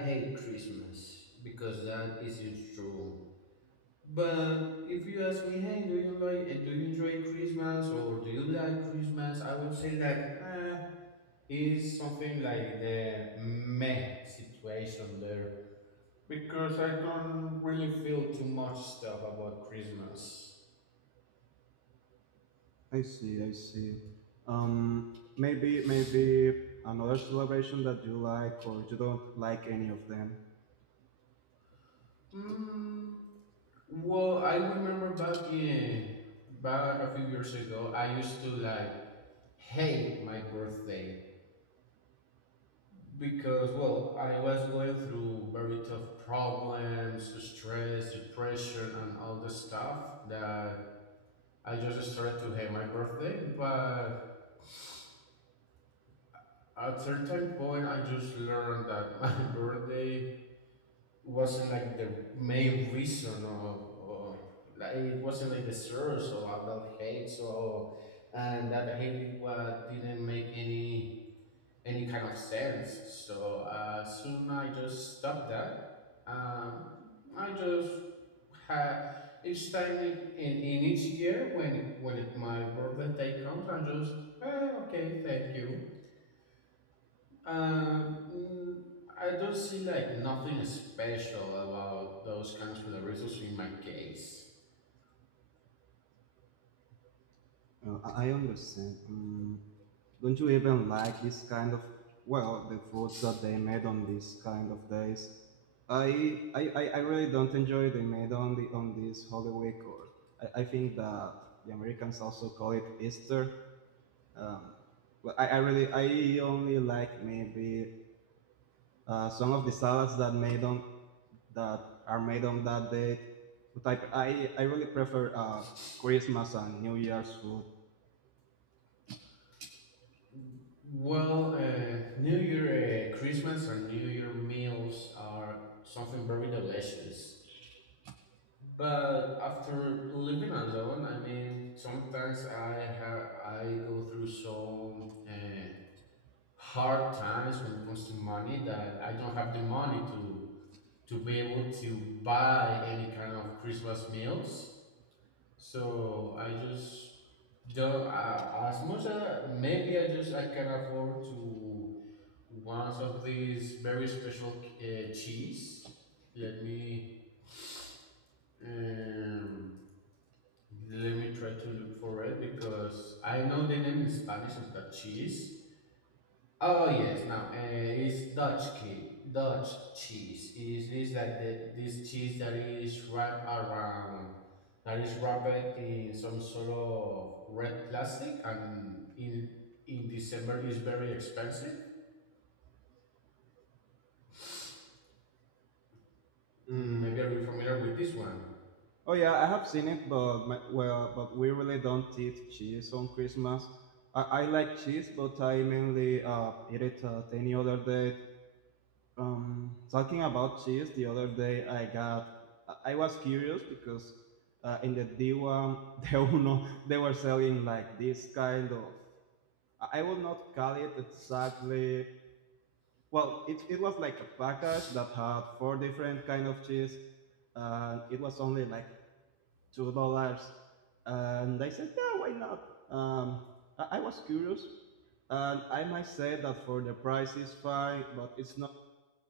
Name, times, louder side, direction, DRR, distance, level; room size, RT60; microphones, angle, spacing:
voice 1, 0.0-3.1 4.0-10.8 11.5-15.5 16.3-20.5 25.8-26.1 32.3-33.3 33.9-36.1 36.5-39.0 39.6-41.1 42.9-50.8 51.6-54.2 54.6-55.1 56.8-60.2 61.2-64.4 64.7-71.1 71.8-75.7 76.3-78.0 78.5-84.1 84.4-85.8 87.4-88.8 89.2-94.5 103.1-103.4 125.8-126.0 130.3-130.6 130.8-135.6 135.8-137.3 138.6-145.7 146.6-150.4 151.1-154.7 155.6-157.1 157.6-161.9 162.5-165.9 166.3-167.0 167.4-168.0 168.6-169.7 170.7-175.5 176.6-184.3 184.9-189.5 189.9-191.8 194.3-194.8 196.7-198.5 224.6-224.9, equal, 35° left, 1 dB, 7.0 m, -35 dB
voice 2, 22.9-24.0 24.5-25.1 25.4-26.6 26.8-30.4 97.8-99.6 100.2-101.9 102.3-105.3 105.9-110.1 110.4-111.3 111.6-113.5 114.3-114.7 115.2-117.9 119.1-120.8 121.6-123.2 123.8-125.7 126.0-127.6 129.1-129.2 129.6-129.7 137.4-138.2 165.8-165.9 196.7-197.2 199.1-203.7 204.1-208.1 209.2-212.2 212.7-214.1 214.6-218.9 219.8-222.1 223.1-227.0 227.6-228.8 229.7-230.5 231.1-232.6 232.9-233.4 233.8-234.7 235.3-238.7, right 10 dB, 75° right, 7 dB, 2.5 m, -33 dB
25.5 x 20.5 x 8.8 m, 1.2 s
omnidirectional pair, 5.7 m